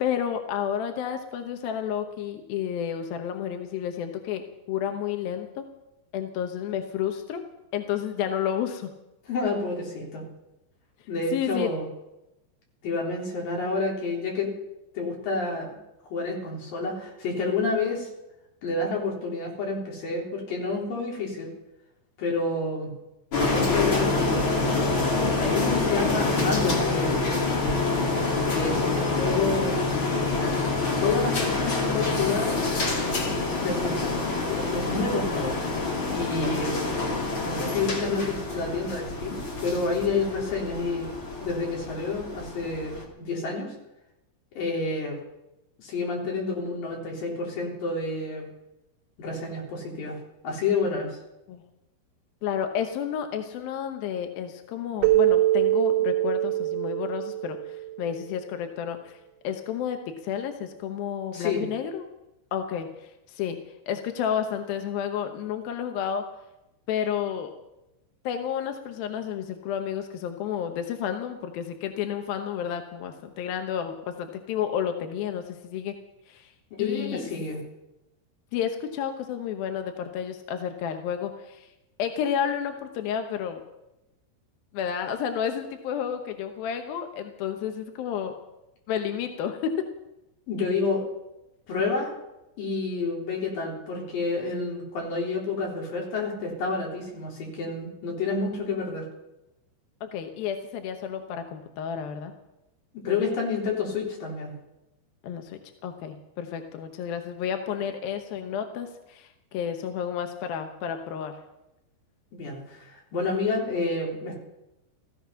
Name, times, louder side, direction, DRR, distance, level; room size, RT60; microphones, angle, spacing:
voice 1, 0.0-4.4 4.7-5.6 6.1-7.4 7.7-8.9 11.3-11.7 28.7-29.2 36.5-36.7 51.5-51.6 52.4-59.2 59.4-60.0 60.2-62.1 62.5-63.6 63.9-66.2 66.9-67.5 68.2-75.9 76.3-76.5 76.8-77.2 78.5-81.7 82.0-83.6 84.7-88.3 88.9-89.7 100.0-102.3 105.2-111.3, left 8 dB, 75° left, 6 dB, 2.3 m, -31 dB
voice 2, 9.3-10.2 11.1-11.9 12.8-14.5 14.9-15.7 16.1-18.1 18.6-21.5 22.2-22.9 23.5-24.8 25.4-27.2 28.5-29.8 30.0-30.5 31.0-32.6 33.6-34.2 34.5-35.6 35.8-36.8 37.4-41.1 41.4-43.7 44.5-45.2 45.8-48.4 49.2-50.2 50.4-51.2 61.3-61.7 76.8-77.6 90.5-91.0 91.7-92.1 92.6-99.0 102.9-104.5 112.3-114.4, left 3 dB, 50° left, -1 dB, 5.0 m, -29 dB
sound 1, 23.3-43.0, left 3 dB, 35° left, 2.6 m, -27 dB
Keyboard (musical), 55.0-58.2, right 15 dB, 85° right, 3.1 m, -24 dB
16.5 x 15.0 x 5.7 m, 0.93 s
omnidirectional pair, 5.3 m